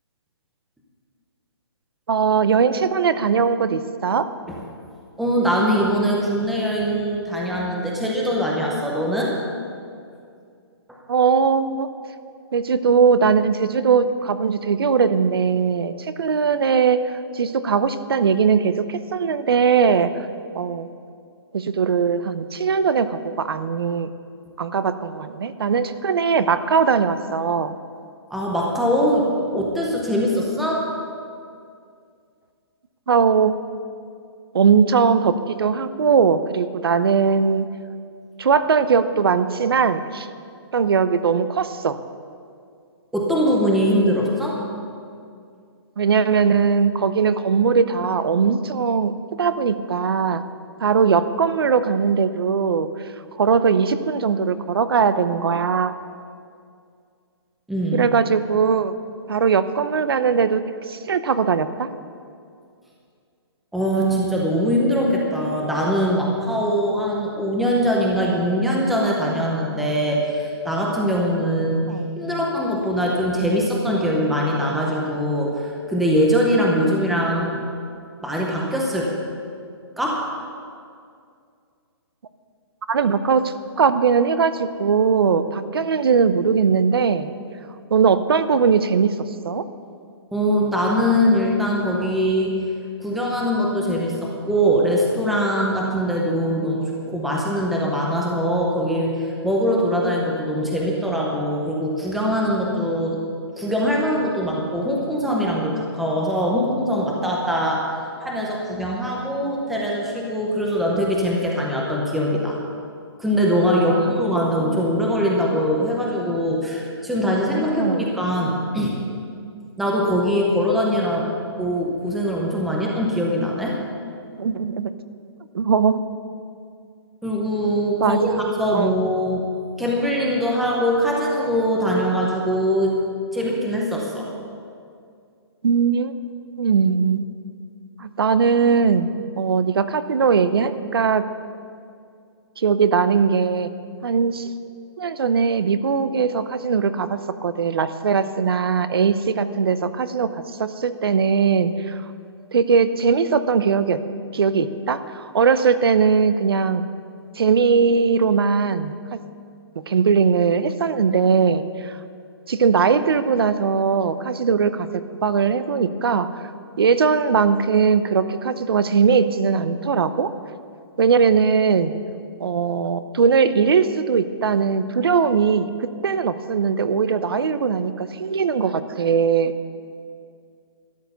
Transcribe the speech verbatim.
어, 여행 최근에 다녀온 곳 있어? 어, 나는 이번에 국내 여행 다녀왔는데 제주도 다녀왔어. 너는? 어, 제주도, 나는 제주도 가본 지 되게 오래됐네. 최근에 제주도 가고 싶다는 얘기는 계속 했었는데, 어, 제주도를 한 칠 년 전에 가보고 안, 안 가봤던 것 같네. 나는 최근에 마카오 다녀왔어. 아, 마카오? 어땠어? 재밌었어? 마카오 엄청 덥기도 하고, 그리고 나는 좋았던 기억도 많지만, 힘들었던 기억이 너무 컸어. 어떤 부분이 힘들었어? 왜냐하면은 거기는 건물이 다 엄청 크다 보니까 바로 옆 건물로 가는데도 걸어서 이십 분 정도를 걸어가야 되는 거야. 음. 그래가지고 바로 옆 건물 가는데도 택시를 타고 다녔다? 아, 진짜 너무 힘들었겠다. 나는 마카오 한 오 년 전인가 육 년 전에 다녀왔는데, 나 같은 경우는 어. 힘들었던 것보다 좀 재밌었던 기억이 많이 나가지고, 근데 예전이랑 요즘이랑 많이 바뀌었을까? 나는 마카오 처음 가기는 해가지고 바뀌었는지는 모르겠는데 너는 어떤 부분이 재밌었어? 어, 나는 일단 거기 구경하는 것도 재밌었고, 레스토랑 같은 데도 너무 좋고, 맛있는 데가 많아서 거기 먹으러 돌아다니는 것도 너무 재밌더라고. 그리고 구경하는 것도, 구경할 만한 것도 많고, 홍콩섬이랑도 가까워서 홍콩섬 왔다 갔다 하면서 구경하고, 호텔에서 쉬고, 그래서 난 되게 재밌게 다녀왔던 기억이 나. 근데 너가 여행으로 가는데 엄청 오래 걸린다고 해가지고, 지금 다시 응. 생각해보니까, 나도 거기 걸어 다니라고 고생을 엄청 많이 했던 기억이 나네. 어, 그리고 거기 맞아. 가서 어. 뭐 갬블링도 하고 카지노도 다녀가지고 재밌긴 했었어. 음. 음. 나는 어 네가 카지노 얘기하니까 기억이 나는 게 한 십 년 전에 미국에서 카지노를 가봤었거든. 라스베가스나 에이씨 같은 데서 카지노 갔었을 때는 되게 재밌었던 기억이, 기억이 있다. 어렸을 때는 그냥 재미로만 카- 뭐 갬블링을 했었는데 지금 나이 들고 나서 카지노를 가서 도박을 해보니까 예전만큼 그렇게 카지노가 재미있지는 않더라고. 왜냐면은 어, 돈을 잃을 수도 있다는 두려움이 그때는 없었는데 오히려 나이 들고 나니까 생기는 것 같아.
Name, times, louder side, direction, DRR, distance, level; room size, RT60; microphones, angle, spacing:
voice 1, 2.1-4.3 11.1-11.9 12.5-17.0 17.3-20.1 20.5-20.9 21.5-24.1 24.6-27.8 33.1-33.6 34.5-37.7 38.4-40.3 40.7-42.0 46.0-50.4 50.8-52.9 53.4-55.9 57.9-58.9 59.3-61.9 71.9-72.1 82.9-87.3 87.9-89.1 89.4-89.7 113.9-114.0 114.4-114.9 117.8-118.1 124.4-124.9 125.5-126.0 128.0-128.4 128.7-129.0 135.6-136.1 136.6-137.2 138.0-139.1 139.4-141.3 142.6-143.7 144.0-144.5 145.0-152.0 152.5-154.0 154.3-156.8 157.4-158.9 159.9-162.0 162.5-166.3 166.8-170.3 171.0-171.9 172.4-179.5, right 6 dB, 60° right, 12 dB, 0.7 m, -20 dB
voice 2, 5.2-9.3 10.9-11.0 28.3-30.9 43.1-44.6 57.7-58.1 63.7-71.9 72.2-77.6 78.2-79.1 80.0-80.3 90.3-92.6 93.0-103.2 103.6-107.9 108.2-112.6 113.2-119.0 119.8-121.3 121.6-123.8 127.2-129.5 129.8-132.9 133.3-134.3, equal, ahead, -3 dB, 0.7 m, -22 dB
13.0 x 10.0 x 6.9 m, 2.3 s
hypercardioid pair, 180°, 14 cm